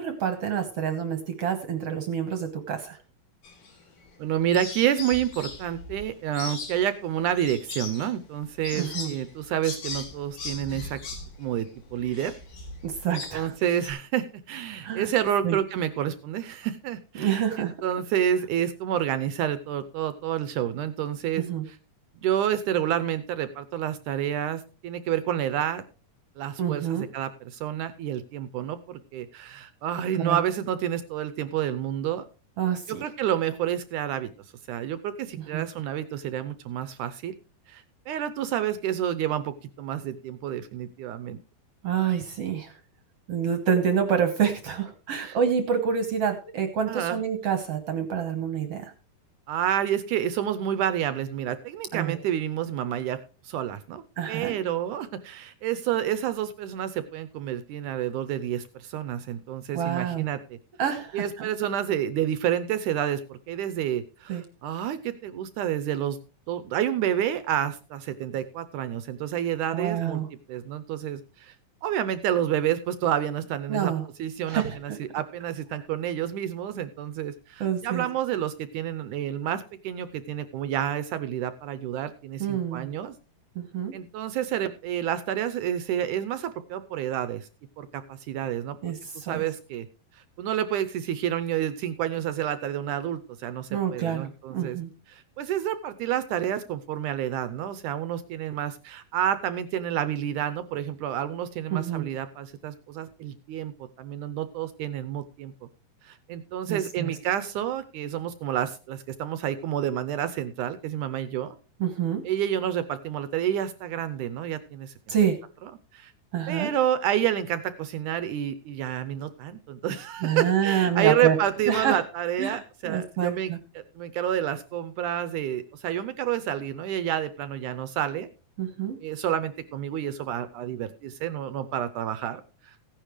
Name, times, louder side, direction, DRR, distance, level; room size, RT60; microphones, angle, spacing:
voice 1, 0.0-3.0 8.7-9.1 12.8-13.5 14.8-15.1 15.4-15.6 17.2-17.7 21.4-21.6 26.6-27.1 30.2-30.4 32.6-33.0 35.4-35.7 41.8-42.7 43.3-48.9 51.9-52.2 54.2-54.5 59.7-60.3 60.8-61.5 64.3-64.4 69.7-70.3 73.7-74.0 74.5-75.0 77.6-78.1 82.4-82.9 83.6-83.9 88.8-89.0 89.3-89.4 93.7-94.9 101.7-102.1 106.7-107.1 111.8-112.2 115.1-115.4 116.3-116.7 120.2-121.4 121.7-122.0 122.4-123.6 128.6-129.0, right 8 dB, 55° right, 7 dB, 1.8 m, -27 dB
sound 1, 3.4-4.2 4.5-13.9, left 3 dB, 75° left, 5.2 m, -39 dB
voice 2, 4.2-11.0 11.4-12.3 13.1-21.8 22.2-25.8 26.4-32.2 32.9-34.3 34.7-37.3 37.7-41.4 45.1-45.4 46.9-47.2 49.5-53.2 53.4-60.6 61.1-66.2 66.5-70.2 70.5-71.6 71.8-73.9 74.2-83.1 83.9-87.5 87.8-88.8 89.2-89.9 90.1-94.8 95.1-105.5 106.0-111.6 112.3-114.9 115.9-116.1 116.5-123.5 124.0-128.3 129.0-132.8, right 10 dB, 80° right, 12 dB, 2.0 m, -29 dB
16.0 x 10.0 x 3.2 m, 0.36 s
omnidirectional pair, 4.1 m